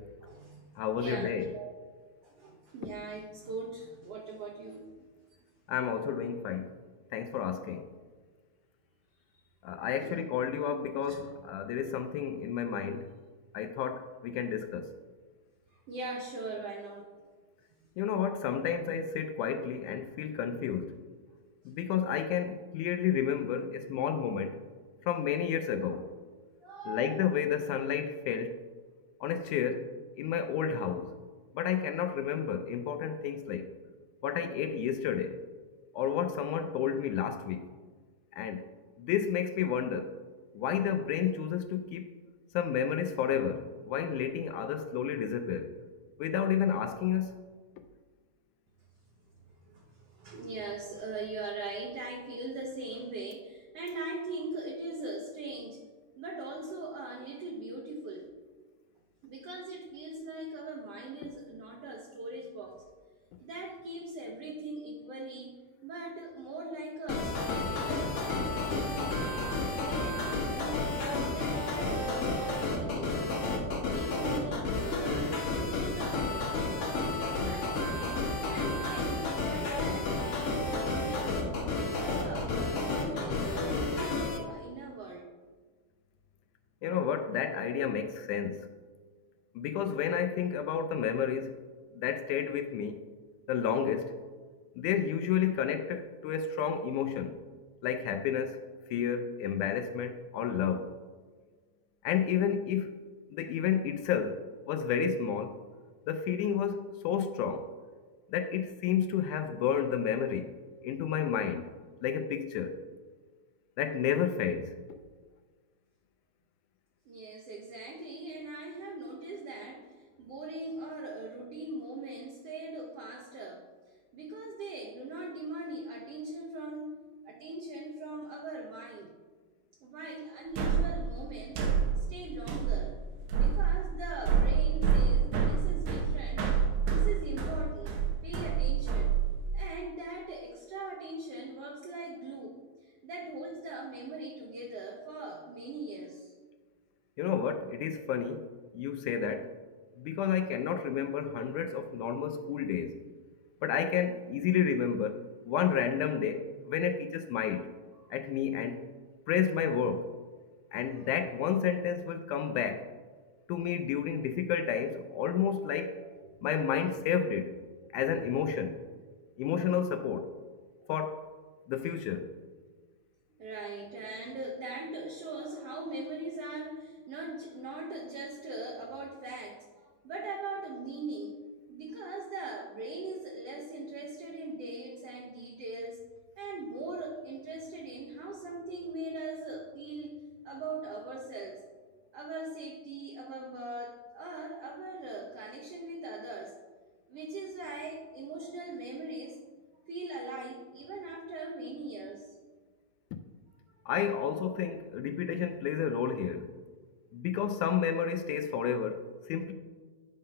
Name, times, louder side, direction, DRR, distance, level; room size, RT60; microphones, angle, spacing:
voice 1, 0.2-0.7 0.9-1.7 2.2-4.8 10.0-10.2 11.1-11.2 15.7-17.1 17.8-17.9 26.6-27.2 49.6-55.8 56.2-58.3 59.2-62.8 63.4-65.5 65.8-69.3 69.7-71.0 71.3-73.2 73.9-77.7 78.5-81.4 81.7-83.5 83.9-85.3 117.1-127.0 127.2-129.1 129.8-131.6 132.1-132.9 133.3-136.4 136.9-139.2 139.5-146.3 158.0-158.1 166.0-166.2 166.4-166.5 173.4-179.6 180.0-181.4 181.7-186.0 186.4-190.2 190.4-191.6 192.1-196.5 197.1-199.4 199.9-202.3, right 2 dB, 65° right, -1 dB, 1.6 m, -41 dB
voice 2, 0.8-1.5 5.7-6.7 7.1-7.8 9.6-13.1 13.5-14.9 18.0-20.9 21.7-24.6 25.1-26.1 26.9-28.6 29.2-29.9 30.2-31.1 31.5-33.7 34.2-35.4 35.9-37.7 38.3-38.6 39.0-40.1 40.5-42.1 42.5-45.7 46.2-47.3 86.8-88.7 89.6-91.6 91.9-93.0 93.5-94.1 94.8-97.3 97.8-98.6 98.9-100.9 102.0-103.0 103.3-104.4 104.7-105.6 106.1-107.7 108.3-110.5 110.8-111.7 112.0-112.8 113.8-114.7 147.2-148.5 148.7-149.5 150.0-152.9 153.6-155.2 155.5-157.7 158.1-158.8 159.3-160.1 160.7-162.9 163.5-165.9 166.4-167.5 167.9-168.8 169.4-170.3 170.9-171.2 171.7-172.3 203.9-206.5 207.1-209.5, left 8 dB, 85° left, 7 dB, 2.0 m, -31 dB
sound 1, 67.1-84.4, left 2 dB, 55° left, 2.2 m, -32 dB
sound 2, 130.6-139.7, right 7 dB, 90° right, 2.5 m, -28 dB
10.5 x 3.7 x 5.4 m, 1.4 s
omnidirectional pair, 3.5 m